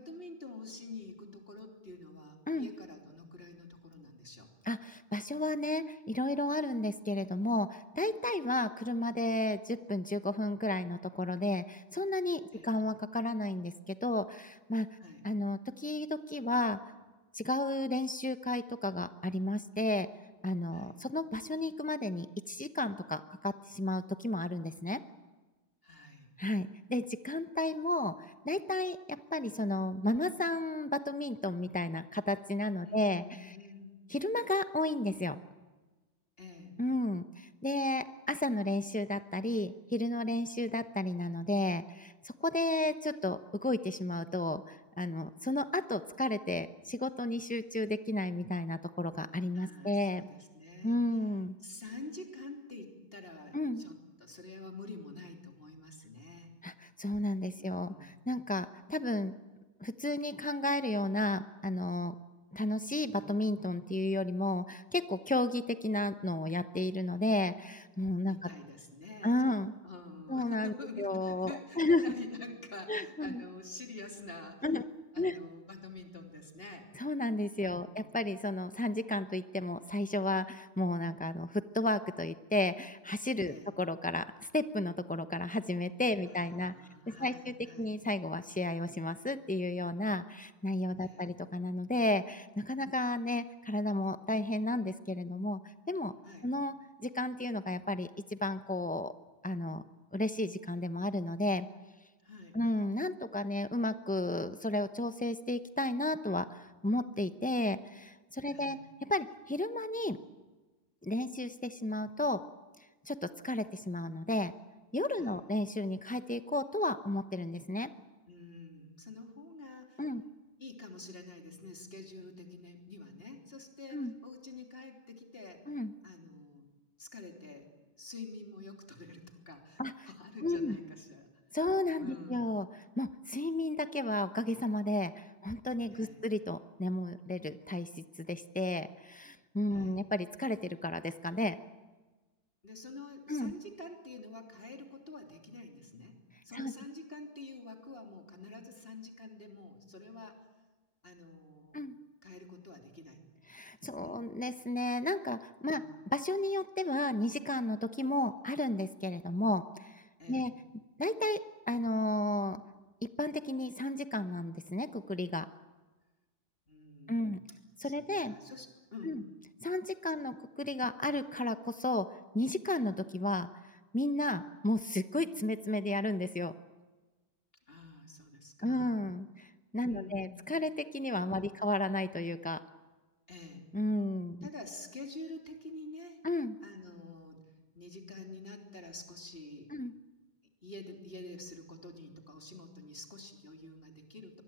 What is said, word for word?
バドミントンをしに行くところっていうのは、うん。家からどのくらいのところなんでしょう？あ、場所はね、いろいろあるんですけれども、大体は車でじゅっぷん、じゅうごふんくらいのところで、そんなに時間はかからないんですけど、まあ、はい。あの、時々は違う練習会とかがありまして、あの、はい。その場所に行くまでにいちじかんとかかかってしまう時もあるんですね。はい。はい。で、時間帯もだいたいやっぱりそのママさんバドミントンみたいな形なので、へえ。昼間が多いんですよ。ええ。うん。で、朝の練習だったり、昼の練習だったりなので、そこでちょっと動いてしまうと、あの、その後疲れて仕事に集中できないみたいなところがありましああ、そうでて、すうね。ん。さんじかんって言ったら、うん。ちょっとそれは無理もないと思いますね。あ、そうなんですよ。うん。なんか多分普通に考えるような、あの、楽しいバドミントンっていうよりも、結構競技的なのをやっているので、もうなんかみたいですうね。ちょん、うん。そうなんですよ。かなりなんか、うん。あの、シリアスな、あの、バドミントンですね。そうなんですよ。やっぱりそのさんじかんといっても、最初はもうなんかあのフットワークといって、走るとええ。ころから、ステップのところから始めてみたいな、で、ああ、は最終的いはい。に最後は試合をしますっていうような内容だったりええ。とかなので、なかなかね、体も大変なんですけれども、でも、はい。その時間っていうのがやっぱり一番こう、あの、嬉しい時間でもあるので、はい。うん、なんとかね、うまくそれを調整していきたいなとは思っていて、それでやはい。っぱり昼間に練習してしまうと、ちょっと疲れてしまうので、夜はい。の練習に変えていこうとは思ってるんですね。うん、その方がうん、いいかもしれないですね、スケジュール的ににはね。そしてうん、お家に帰ってきて、うん。あの、疲れて睡眠もよく取れるとか、あ、あるんじゃなうん。いかしら。そうなんですよ。うん。もう睡眠だけはおかげさまで、ほんとにぐっすええ。りと眠れる体質でして、うん、やっはい。ぱり疲れてるからですかね。で、そのうん、さんじかんっていうのは変えることはできないんですね。そのそうです。さんじかんっていう枠はもう必ずさんじかんでもうそれはあの、うん。変えることはできないですね。そうですね。なんか、ま、うん。場所によってはにじかんの時もあるんですけれども、ええ。ね、だいたいあの、一般的にさんじかんなんですね、くくりが。うーん、うん。それでそうか。そしううん、ん。さんじかんのくくりがあるからこそ、にじかんの時は、みんなもうすっごい詰め詰めでやるんですよ。ああ、そうですうか。ん。なので、うん。疲れ的にはあまり変わらないというか、えうえ。ん。ただスケジュール的にね、うん、あの、にじかんになったら少し、うん。い家で家ですることにとか、お仕事に少し余裕ができると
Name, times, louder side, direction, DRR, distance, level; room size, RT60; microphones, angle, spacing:
voice 1, 0.0-4.5 12.5-12.7 15.0-15.2 20.7-20.9 25.8-26.3 32.8-34.0 36.4-36.7 49.5-51.0 51.6-56.5 57.6-58.3 68.2-69.6 69.8-74.7 75.1-76.9 77.7-78.1 83.5-83.7 86.2-87.9 91.0-91.3 96.2-96.5 102.2-102.6 108.4-108.8 115.2-115.4 118.3-120.0 120.6-125.6 126.0-126.6 127.0-127.7 128.0-131.3 132.0-132.5 135.9-136.2 139.7-140.0 142.6-146.2 146.4-150.4 151.0-151.8 152.2-153.2 153.8-154.2 155.7-155.9 160.2-160.5 166.7-167.4 167.8-169.2 177.7-179.1 179.9-180.3 181.4-181.6 183.3-183.6 184.4-186.2 186.6-187.4 187.7-189.7 190.6-194.4, left 3 dB, 55° left, 3 dB, 3.5 m, -48 dB
voice 2, 4.7-14.9 15.2-16.8 17.3-20.1 20.4-25.0 26.4-33.2 34.1-35.4 36.8-50.3 50.8-51.6 53.5-53.8 56.6-56.7 57.0-59.3 59.8-62.1 62.5-68.5 69.2-69.7 70.3-72.1 72.9-73.4 74.6-74.8 75.2-75.4 76.9-86.7 87.1-95.6 95.9-96.1 96.4-96.7 97.0-99.1 99.4-99.8 100.1-101.7 102.5-110.2 111.0-112.4 113.1-114.5 114.9-117.9 120.0-120.2 123.9-124.1 125.7-125.9 129.8-129.9 130.4-130.8 131.5-137.9 138.2-141.6 143.3-143.5 146.5-146.7 151.7-151.9 153.5-155.8 156.1-160.0 160.3-160.5 161.0-162.6 163.2-165.5 167.1-167.4 167.8-168.3 169.0-169.2 169.6-172.1 172.3-173.5 173.9-176.5 178.6-179.5 179.7-182.6 183.7-184.5 186.2-186.6 189.7-189.9, left 1 dB, 10° left, 11 dB, 0.8 m, -33 dB
24.5 x 21.5 x 8.9 m, 1.2 s
omnidirectional pair, 1.2 m